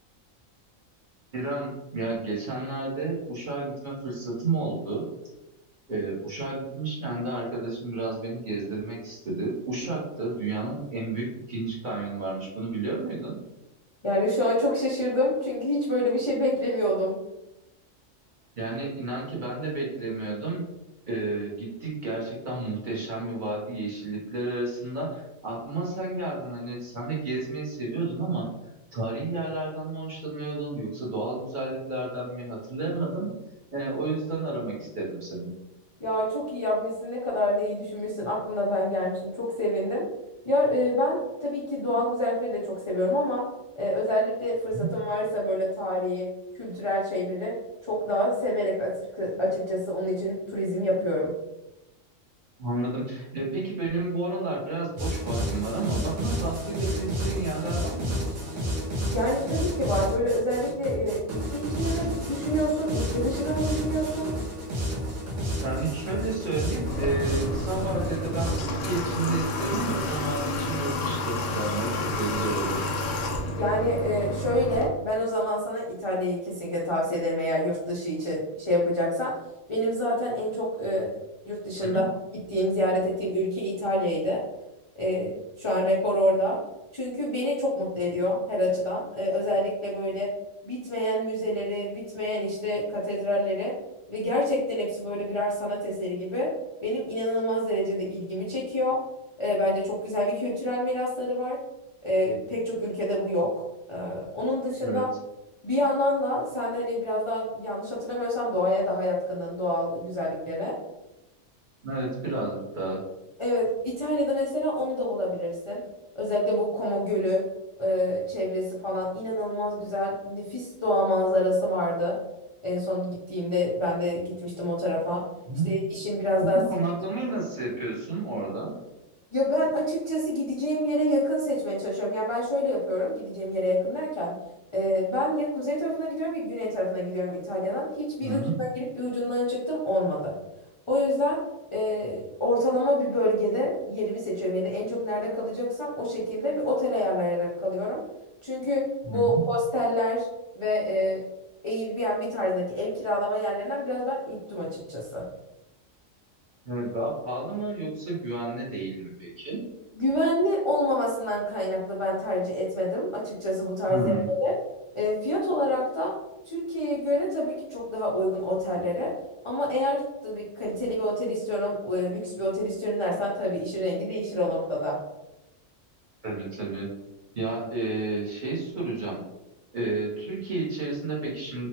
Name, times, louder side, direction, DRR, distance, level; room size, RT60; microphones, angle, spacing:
voice 1, 1.3-5.0 5.9-13.4 18.6-20.6 21.1-28.5 28.9-33.3 33.7-35.5 44.7-44.9 52.6-58.2 65.6-72.9 81.8-82.0 104.8-105.0 111.8-113.0 125.5-125.7 126.4-128.7 138.2-138.5 149.1-149.4 156.6-159.6 163.9-164.3 176.2-176.9 177.3-179.2 179.7-181.7, right 3 dB, 45° right, -5 dB, 0.8 m, -31 dB
voice 2, 14.0-17.2 36.0-40.0 40.4-43.4 43.8-46.3 46.6-47.5 47.8-51.3 59.1-64.3 73.6-79.3 79.7-81.1 81.4-82.0 82.5-84.4 85.0-85.3 85.6-86.6 86.9-90.3 90.6-93.7 94.1-96.5 96.8-99.0 99.4-101.6 102.0-103.6 103.9-105.1 105.6-110.8 113.4-115.8 116.2-117.5 117.8-122.2 122.6-125.2 125.6-126.6 129.3-134.3 134.7-140.3 140.9-141.4 141.7-148.0 148.4-150.3 150.5-151.2 151.6-155.2 159.9-164.5 164.9-166.1 166.4-169.1 169.4-175.0, left 1 dB, 55° left, -6 dB, 0.3 m, -27 dB
sound 1, 55.0-68.6, equal, 70° right, 1.0 m, -31 dB
Water / Water tap faucet, 66.9-74.9, left 2 dB, 70° left, 0.9 m, -30 dB
3.0 x 2.1 x 2.8 m, 0.96 s
omnidirectional pair, 1.4 m